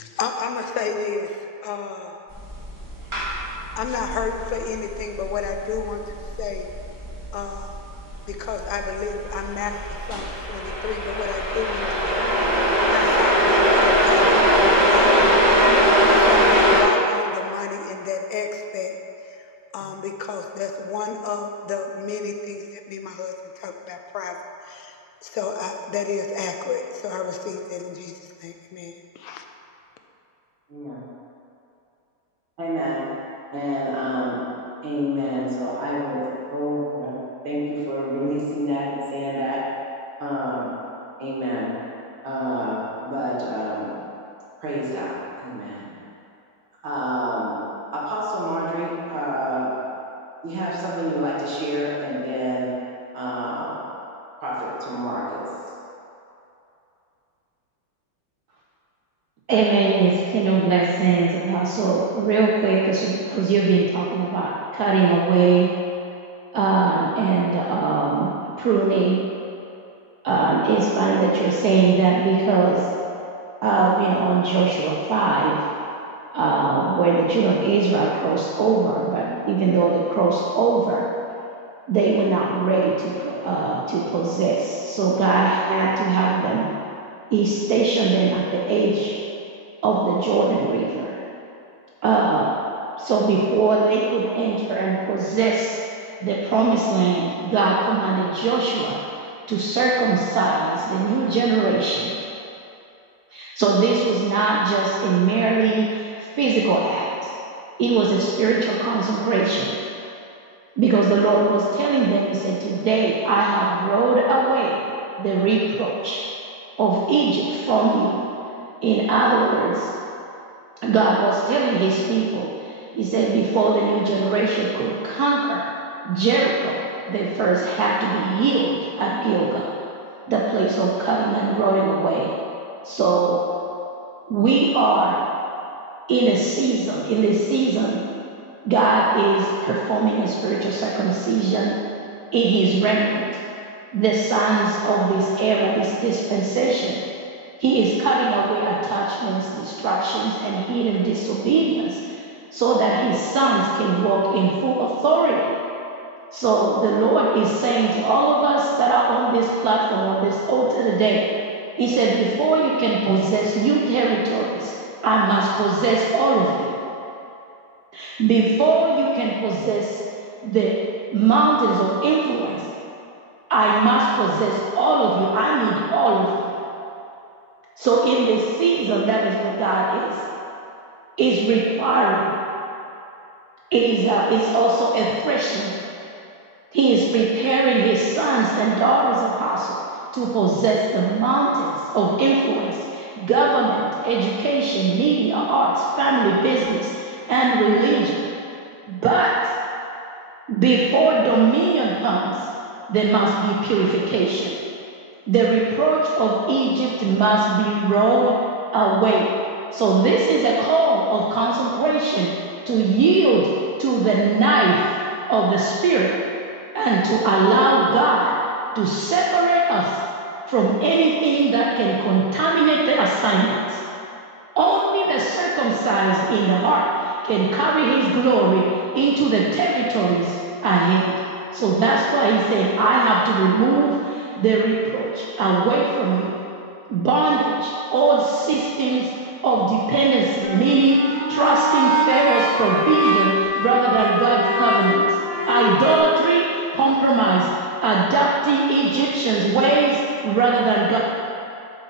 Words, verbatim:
I'm going to say this. Uh, I'm not hurt for anything, but what I do want to say, uh, because I believe I mastered Psalm twenty-three, but what I do want to say, the money in that aspect, um, because that's one of the many things that me and my husband talk about private. So I, that is accurate. So I received that in Jesus' name. Amen. Yeah. Amen. And um, amen. So I was so uh, thank you for releasing that and saying that. Um, amen. Uh, but um, praise God. Amen. Um, Apostle Marjorie, uh, you have something you would like to share, and then uh, Prophet Tamarcus. Amen. Yes, kingdom blessings, Apostle. Real quick, because you, cause you've been talking about cutting away um, and um, pruning. Um, it's funny that you're saying that because, uh, you know, on Joshua five, uh, where the children of Israel crossed over, but even though they crossed over, they were not ready to po- uh, to possess. So God had to have them. He stationed them at the edge of the Jordan River. Uh, so before they could enter and possess the promised land, God commanded Joshua to circumcise the new generation. So this was not just a merely physical act. It was a spiritual consecration, because the Lord was telling them, he said, today I have rolled away the reproach of Egypt from you. In other words, God was telling his people, he said, before the new generation could conquer Jericho, they first had to be healed at Gilgal, the place of cutting and rolling away. So we are in a season, in this season, God is performing a spiritual circumcision in his remnant, the sons of this era, this dispensation. He is cutting away attachments, distractions, and hidden disobedience so that his sons can walk in full authority. So the Lord is saying to all of us that are on this platform, on this altar today, he said, before you can possess new territories, I must possess all of you. Before you can possess the mountains of influence, I must possess all of you. I need all of you. So in this season, that is what God is, is requiring. It is a, it's also a threshing. He is preparing his sons and daughters, apostle, to possess the mountains of influence, government, education, media, arts, family, business, and religion. But before dominion comes, there must be purification. The reproach of Egypt must be rolled away. So this is a call of consecration to yield to the knife of the Spirit and to allow God to separate us from anything that can contaminate the assignments. Only the circumcised in the heart can carry his glory into the territories ahead. So that's why he said, I have to remove the reproach away from you. Bondage, old systems of dependency, meaning trusting Pharaoh's provision rather than God's covenant. Idolatry, compromise, adopting Egyptians' ways rather than God.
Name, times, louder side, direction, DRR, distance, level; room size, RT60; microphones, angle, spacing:
voice 1, 0.0-2.2 3.3-3.5 3.8-6.7 7.3-7.7 8.3-12.2 12.8-15.4 16.1-19.4 19.7-24.4 24.6-25.0 25.2-29.4, left 6 dB, 90° left, 5 dB, 1.5 m, -30 dB
sound 1, 2.3-16.8, equal, 20° right, 1.1 m, -20 dB
voice 2, 30.7-31.0 32.6-33.0 33.5-34.4 34.8-36.2 36.5-37.2 37.4-39.6 40.2-40.7 41.2-41.7 42.2-43.9 44.6-45.9 46.8-47.6 47.9-49.7 50.4-52.7 53.1-53.8 54.4-55.5, equal, 65° right, -6 dB, 2.3 m, -27 dB
voice 3, 59.5-65.7 66.5-68.3 68.6-69.2 70.2-72.8 73.6-75.6 76.3-81.0 81.9-86.7 87.3-89.2 89.8-91.2 92.0-92.5 93.0-95.8 96.2-99.0 99.5-102.2 103.3-106.1 106.4-107.3 107.8-109.8 110.8-114.8 115.2-116.3 116.8-118.2 118.8-119.9 120.8-125.7 126.0-126.8 127.1-129.7 130.3-132.3 132.8-133.4 134.3-135.2 136.1-138.0 138.6-141.8 142.3-143.3 143.9-147.0 147.6-155.5 156.3-161.3 161.8-164.7 165.0-166.7 167.9-170.0 170.4-170.8 171.1-172.6 173.5-176.5 177.8-180.2 181.2-182.3 183.7-185.8 186.7-189.8 190.1-198.2 198.9-199.3 200.5-202.5 202.9-204.6 205.3-208.3 208.7-209.3 209.7-212.3 212.7-213.5 213.8-215.0 215.3-216.1 216.7-218.4 218.7-220.0 220.5-223.8 224.6-230.4 230.6-231.2 231.5-236.3 236.9-245.2 245.5-251.0, right 4 dB, 90° right, -3 dB, 0.8 m, -20 dB
sound 2, 240.4-246.0, equal, 75° left, 2.2 m, -22 dB
7.8 x 5.4 x 4.0 m, 2.7 s
omnidirectional pair, 2.4 m